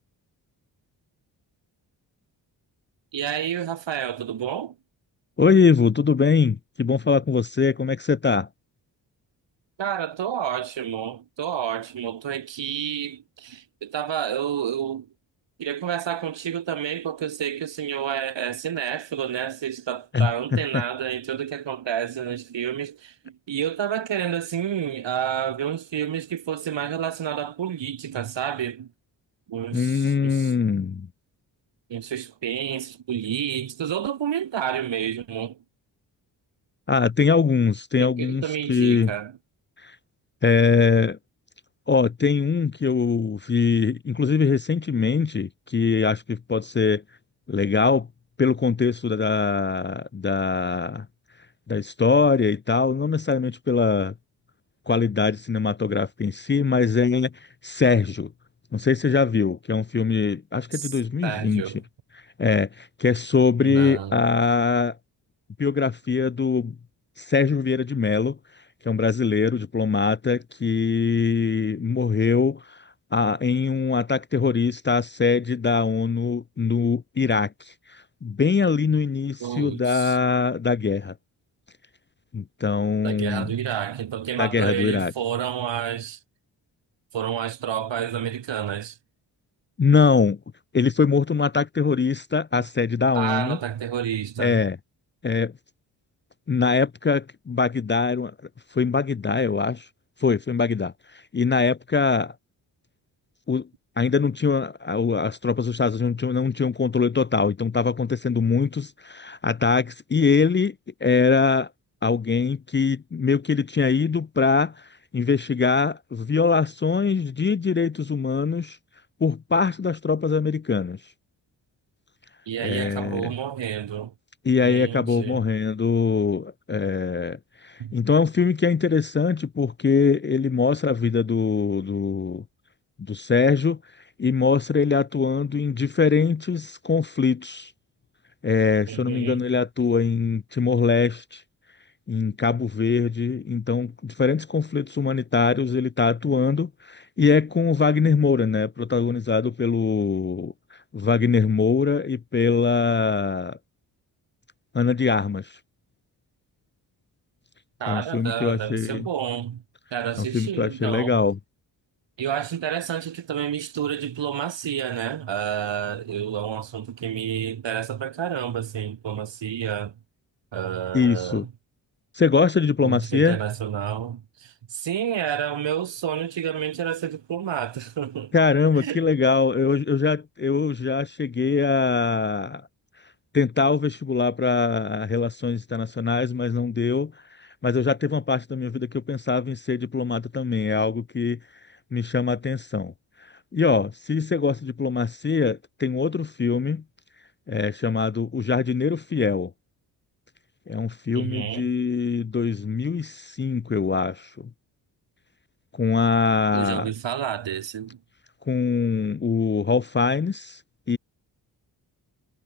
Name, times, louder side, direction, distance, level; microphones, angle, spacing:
voice 1, 3.1-4.8 9.8-15.1 15.6-28.9 29.5-30.5 31.9-35.6 38.0-39.3 60.7-60.9 61.2-61.8 63.6-64.2 79.4-80.2 83.0-86.2 87.1-89.0 93.1-94.6 122.5-124.1 124.6-125.4 127.8-127.9 138.9-139.4 157.8-159.6 159.9-161.2 162.2-169.9 170.5-171.5 172.8-178.3 178.8-179.0 201.1-201.7 206.5-208.0, right 9 dB, 60° right, 2.2 m, -29 dB
voice 2, 5.4-8.5 20.1-20.8 29.7-31.1 36.9-38.4 38.7-39.1 39.8-40.0 40.4-41.2 41.9-47.0 47.5-48.1 48.4-51.1 51.7-54.1 54.9-57.3 57.6-58.3 58.7-61.6 62.4-65.0 65.6-66.8 67.2-68.4 68.8-72.8 73.1-81.1 82.3-83.5 84.4-85.1 89.8-90.4 90.7-93.6 94.4-94.8 95.2-95.5 96.5-98.3 98.7-99.9 100.2-102.3 103.5-103.7 104.0-110.7 111.0-111.7 112.0-118.8 119.2-121.0 122.6-123.3 124.4-132.4 133.1-133.8 134.2-137.7 138.4-141.4 142.1-153.6 154.7-155.6 157.9-159.1 160.2-161.4 170.9-171.4 172.1-173.4 178.3-182.6 183.3-187.1 187.4-191.4 191.9-192.9 193.5-196.8 197.5-199.5 200.7-204.5 205.7-206.9 208.5-210.6 210.9-211.0, left 5 dB, 25° left, 0.6 m, -22 dB
supercardioid pair, 45°, 48 cm